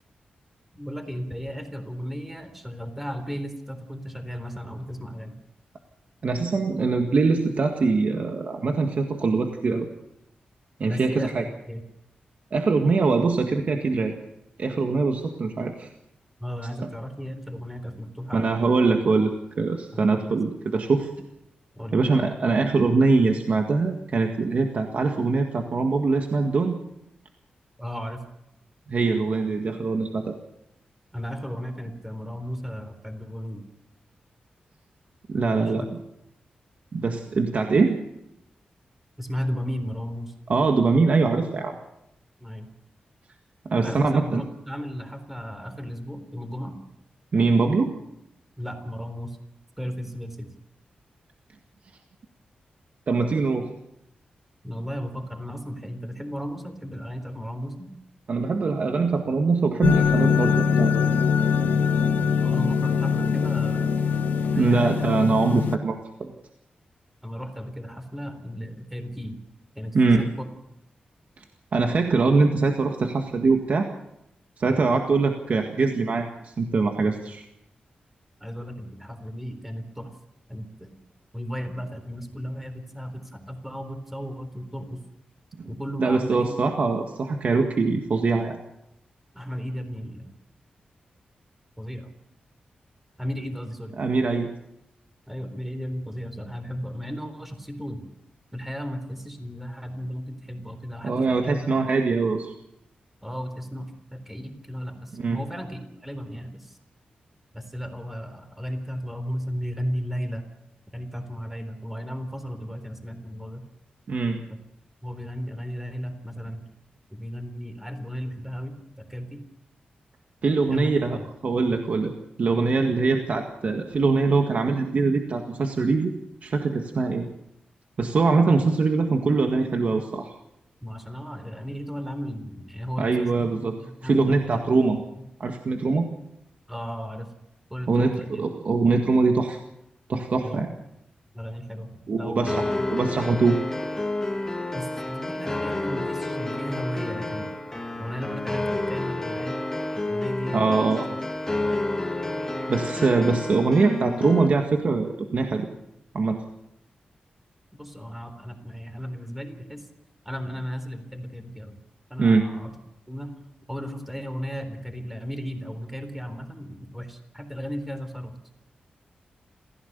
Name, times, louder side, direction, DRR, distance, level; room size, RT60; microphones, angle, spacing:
voice 1, 0.7-5.4 10.8-11.8 16.4-18.6 19.9-20.4 21.7-22.0 27.8-28.2 31.1-33.6 35.5-35.9 39.2-40.3 42.4-42.7 43.7-46.8 48.6-49.4 49.8-50.5 54.6-57.9 62.4-64.0 64.5-64.9 67.2-69.4 69.7-70.4 74.6-74.9 78.4-80.2 80.5-80.9 81.3-85.0 85.6-86.6 89.3-90.4 91.8-92.1 93.2-94.0 95.3-98.1 98.5-101.7 102.1-102.2 103.2-106.8 107.5-110.4 110.9-113.6 114.5-114.6 115.0-116.6 117.1-119.4 120.7-121.3 130.8-133.5 133.8-134.5 135.2-135.3 136.7-137.3 137.7-138.4 140.4-140.6 141.3-142.9 144.7-147.5 148.0-149.6 149.9-150.8 157.8-159.9 160.3-161.8 162.1-162.7 163.1-163.3 163.7-168.3, equal, 5° right, 7 dB, 3.9 m, -35 dB
voice 2, 6.2-9.9 10.8-11.4 12.5-14.1 14.6-15.9 16.8-16.9 18.3-21.1 21.9-26.8 28.9-30.4 35.3-36.0 36.9-38.0 40.5-41.8 43.7-44.4 47.3-47.9 53.1-53.7 58.3-61.0 64.6-66.3 69.9-70.3 71.4-71.5 71.7-73.9 74.6-77.4 85.6-85.7 86.0-88.6 94.0-94.5 101.0-102.5 105.2-105.4 114.1-114.4 120.4-122.1 122.4-126.1 126.4-127.3 128.0-130.3 133.0-133.8 134.0-135.0 135.4-136.1 137.9-138.1 138.4-139.6 140.1-140.7 142.1-142.6 142.9-143.6 150.5-151.1 152.7-155.7 156.1-156.4 162.2-162.5, right 4 dB, 55° right, 4 dB, 1.8 m, -23 dB
sound 1, 59.8-65.8, left 6 dB, 85° left, 1.4 m, -22 dB
sound 2, 142.5-154.5, left 2 dB, 15° left, 1.9 m, -30 dB
27.0 x 16.0 x 6.9 m, 0.85 s
wide cardioid pair, 115°, 3 cm